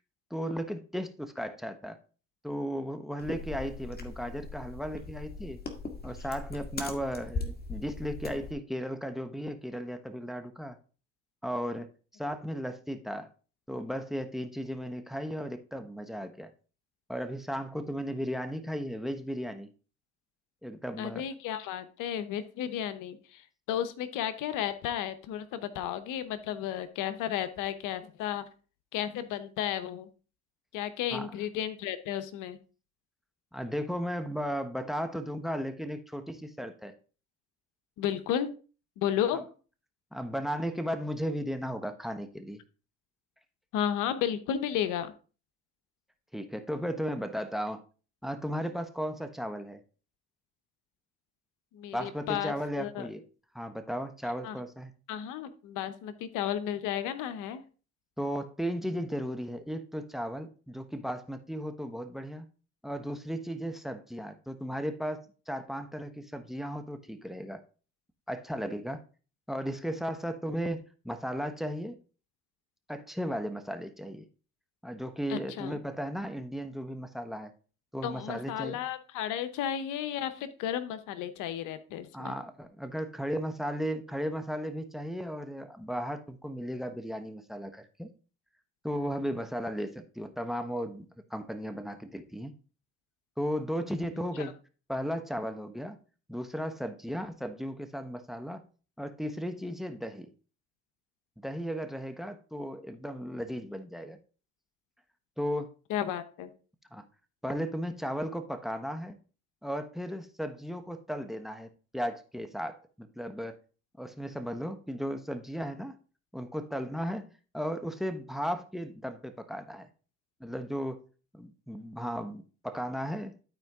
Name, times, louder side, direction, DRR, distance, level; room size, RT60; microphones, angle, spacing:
voice 1, 0.3-2.0 2.4-5.6 6.0-10.8 11.4-11.9 12.1-13.3 13.7-16.5 17.1-19.7 20.6-21.2 31.1-31.3 33.5-36.9 40.1-42.6 46.3-47.8 48.2-49.8 51.9-53.2 53.5-54.9 58.2-62.5 62.8-67.6 68.3-69.0 69.5-72.0 72.9-74.2 74.8-77.5 77.9-78.8 82.1-88.1 88.8-92.5 93.4-94.5 94.9-96.0 96.3-98.6 99.0-100.3 101.4-104.2 105.4-105.7 106.9-107.1 107.4-109.2 109.6-113.6 114.0-115.9 116.3-117.3 117.5-119.9 120.4-121.0 121.3-123.3, equal, ahead, 9 dB, 1.1 m, -35 dB
sound 1, 3.2-8.5, left 3 dB, 30° left, 1.9 m, -39 dB
voice 2, 21.0-28.4 28.9-30.1 30.7-32.6 38.0-38.5 39.0-39.4 43.7-45.1 51.7-53.1 54.4-54.6 55.1-57.6 75.3-75.8 78.0-82.3 94.4-94.5 105.9-106.5, left 10 dB, 80° left, 12 dB, 0.9 m, -33 dB
12.5 x 4.5 x 3.6 m, 0.37 s
supercardioid pair, 75°, 31 cm